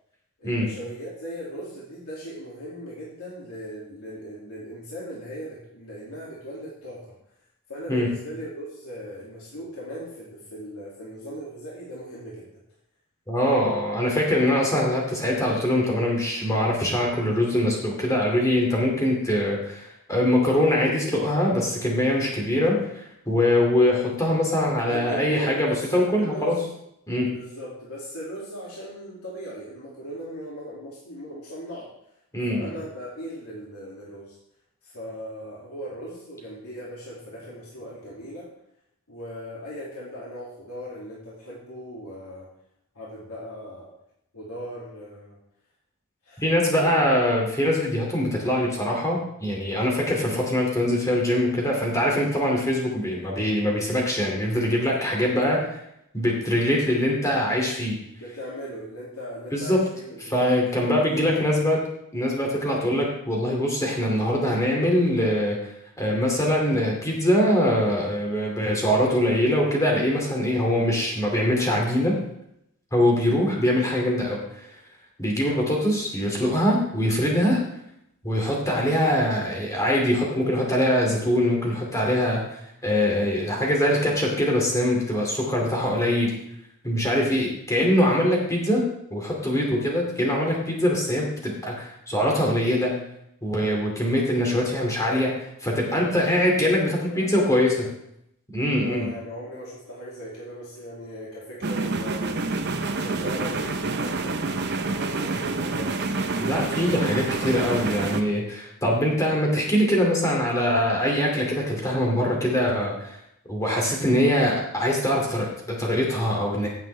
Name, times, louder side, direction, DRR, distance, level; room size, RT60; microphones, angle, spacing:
voice 1, 0.4-7.1 7.7-12.5 13.4-13.6 24.9-26.7 27.3-31.9 32.5-34.4 34.8-38.5 39.1-42.5 42.9-43.9 44.3-45.4 46.2-47.1 55.3-55.6 58.2-60.3 60.7-61.6 95.7-97.9 98.7-102.3 102.9-106.0, equal, 80° left, -6 dB, 2.6 m, -38 dB
voice 2, 13.3-26.6 27.1-27.3 32.3-32.7 46.4-55.6 56.1-57.9 59.5-59.8 60.3-61.8 62.1-65.6 66.0-72.1 72.9-74.7 75.2-77.6 78.2-86.3 86.8-88.8 89.1-92.9 93.4-97.7 98.5-99.1 106.4-113.2 113.5-116.7, left 1 dB, 15° left, -2 dB, 2.5 m, -23 dB
sound 1, 101.6-108.2, right 3 dB, 50° right, 0.9 m, -27 dB
16.0 x 7.4 x 3.4 m, 0.78 s
head